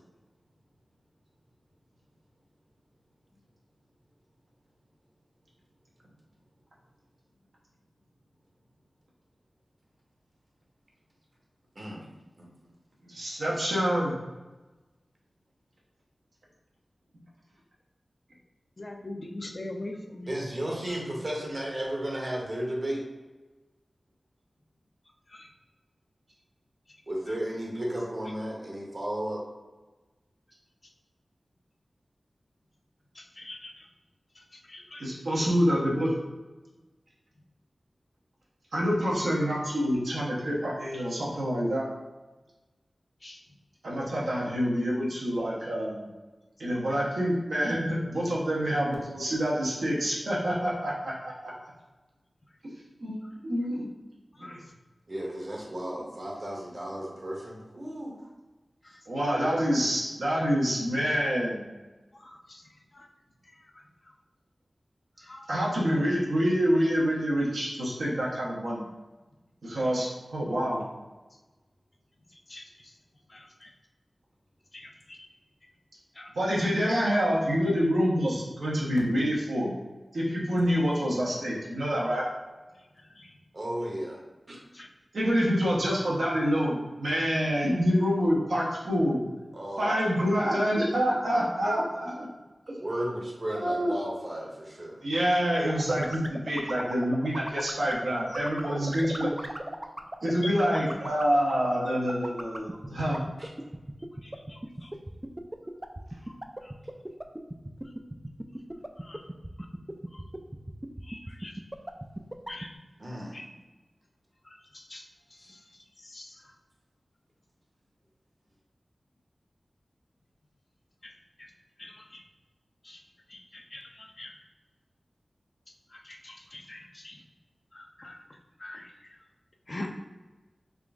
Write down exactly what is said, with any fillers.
Deception. Exactly. Do you stay away from it? Is Yoshi and Professor Mac ever going to have their debate? Was there any pickup on that? Any follow up? It's possible that they would. I know Puff said not to return a paper in or something like that. I'm not sure that he'll be able to, like, uh, you know, but I think, man, both of them may have to consider the stakes. Yeah, because that's wild. five thousand dollars a person. Ooh. Wow, that is, that is, man. I have to be really, really, really, really rich to stake that kind of money. Because, oh, wow. But if it ever held, you know the room was going to be really full. If people knew what was at stake, you know that, right? Oh, yeah. Even if it was just for that alone, man, the room will be packed full. Oh. Five grand. Word would spread like wildfire for sure. Yeah, it was like this debate, like the winner gets five grand. Everyone's going to be, it will be like, uh, the, the, the, the, huh.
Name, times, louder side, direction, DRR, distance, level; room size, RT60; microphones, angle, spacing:
voice 1, 13.1-14.1 35.0-36.2 38.7-41.9 43.8-46.1 46.6-51.5 53.0-53.2 53.4-53.9 54.4-54.6 59.1-61.7 65.5-68.9 69.6-70.8 76.3-79.7 80.1-82.2 85.1-89.2 89.8-92.3 93.5-93.9 95.0-99.5 100.2-103.2, equal, 90° right, -5 dB, 1.0 m, -27 dB
voice 2, 18.8-20.3 25.3-25.5 27.3-27.4 33.2-33.9 34.5-35.1 43.2-43.4 54.4-54.5 62.2-62.6 62.9-63.1 65.2-65.7 72.5-72.7 73.3-73.7 74.7-75.3 76.2-76.3 83.2-83.3 84.7-84.9 100.4-100.6 104.2-104.9 106.6-106.7 109.0-109.2 110.1-110.2 111.0-111.5 112.5-112.7 113.3-113.4 114.5-115.0 115.4-115.6 116.0-116.4 121.0-121.1 121.4-121.5 121.8-122.2 122.8-123.0 123.3-124.3 125.9-127.2 127.7-128.2 128.6-129.1 129.7-129.9, left 1 dB, 50° left, 2 dB, 0.5 m, -43 dB
voice 3, 20.3-23.0 27.1-29.4 55.1-58.1 83.5-84.2 84.5-84.6 89.5-90.3 92.8-95.0 103.4-103.5 113.0-113.4, right 1 dB, 50° right, -2 dB, 0.9 m, -34 dB
sound 1, 95.6-112.6, right 1 dB, 20° right, 0.3 m, -36 dB
3.7 x 2.5 x 3.5 m, 1.2 s
wide cardioid pair, 55°, 0 cm